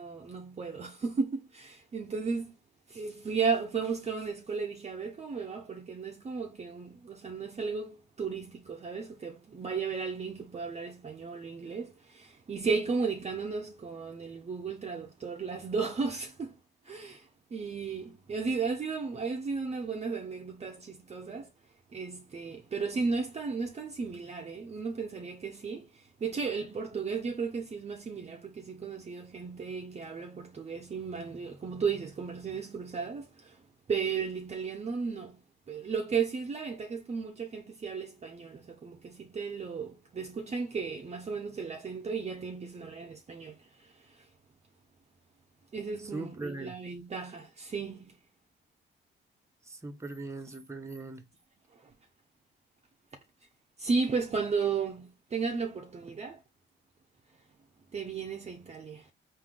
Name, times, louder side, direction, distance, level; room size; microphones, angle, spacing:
voice 1, 0.0-2.6 2.9-16.6 16.8-21.5 21.9-33.6 33.9-35.4 35.7-44.3 45.7-48.2 51.7-51.9 53.8-56.4 57.9-59.1, right 5 dB, 35° right, 0.6 m, -34 dB
voice 2, 46.0-46.8 49.6-51.2, right 2 dB, 15° right, 0.9 m, -40 dB
3.6 x 2.7 x 3.5 m
cardioid pair, 80°, 20 cm